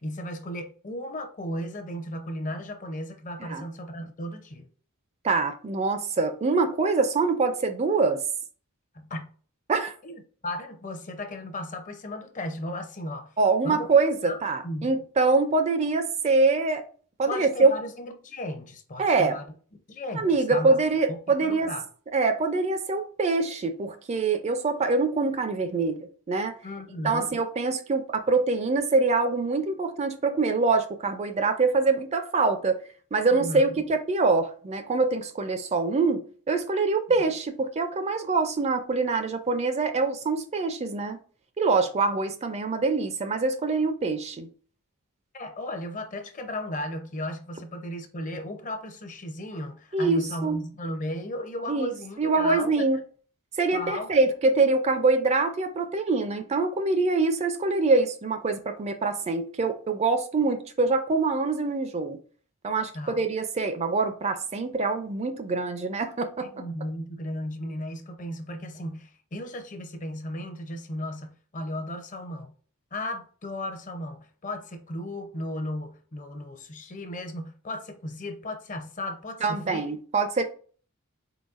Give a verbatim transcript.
E você vai escolher uma coisa dentro da culinária japonesa que vai aparecer no Tá. seu prato todo dia. Tá. Nossa, uma coisa só não pode ser duas? Para, você tá querendo passar por cima do teste. Vamos assim, ó. Ó, uma Vamos. coisa, tá. Hum. Então poderia ser. Poderia Pode ter ser. o- vários ingredientes. Pode ter É, vários ingredientes, amiga, tá? Mas poderia, tem que poderia, colocar. é, poderia ser o peixe, porque eu sou, apa- eu não como carne vermelha, né? Então, assim, Uhum. eu penso que o- a proteína seria algo muito importante para comer. Lógico, o carboidrato ia fazer muita falta, mas eu não sei o que que Uhum. é pior, né? Como eu tenho que escolher só um, eu escolheria o peixe, porque é o que eu mais gosto na culinária japonesa, é, é o- são os peixes, né? E lógico, o arroz também é uma delícia, mas eu escolheria o peixe. É, olha, eu vou até te quebrar um galho aqui. Eu acho que você poderia escolher o próprio sushizinho, ali o Isso. salmãozinho no meio e o Isso, e arrozinho, o tal, arrozinho. Seria tal. perfeito, porque teria o carboidrato e a proteína. Então eu comeria isso, eu escolheria isso de uma coisa para comer para sempre, porque eu, eu gosto muito, tipo, eu já como há anos e não enjoo. Então acho que Tá. poderia ser, agora o para sempre é algo muito grande, né? É muito grande, menina, é isso que eu penso, porque assim, eu já tive esse pensamento de assim, nossa, olha, eu adoro salmão, adoro salmão, pode ser cru no, no, no, no sushi mesmo, pode ser cozido, pode ser assado, pode ser frito, Também. Pode ser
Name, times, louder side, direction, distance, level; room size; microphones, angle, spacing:
voice 1, 0.0-4.7 8.9-9.3 10.0-13.3 13.6-13.9 14.3-14.9 17.3-19.5 19.9-20.7 21.1-21.8 26.6-27.3 33.3-33.6 45.3-52.8 53.7-54.2 62.9-63.2 66.4-72.5 72.9-79.8, left 1 dB, 35° left, 0.6 m, -35 dB
voice 2, 5.2-8.2 9.7-9.9 13.4-16.8 17.2-17.7 19.0-19.4 20.2-21.7 22.1-26.5 27.0-32.8 33.1-41.2 41.6-44.5 49.9-50.6 51.7-53.0 53.6-62.2 62.6-66.6 79.4-80.4, right 3 dB, 30° right, 0.4 m, -24 dB
4.2 x 3.9 x 2.4 m
head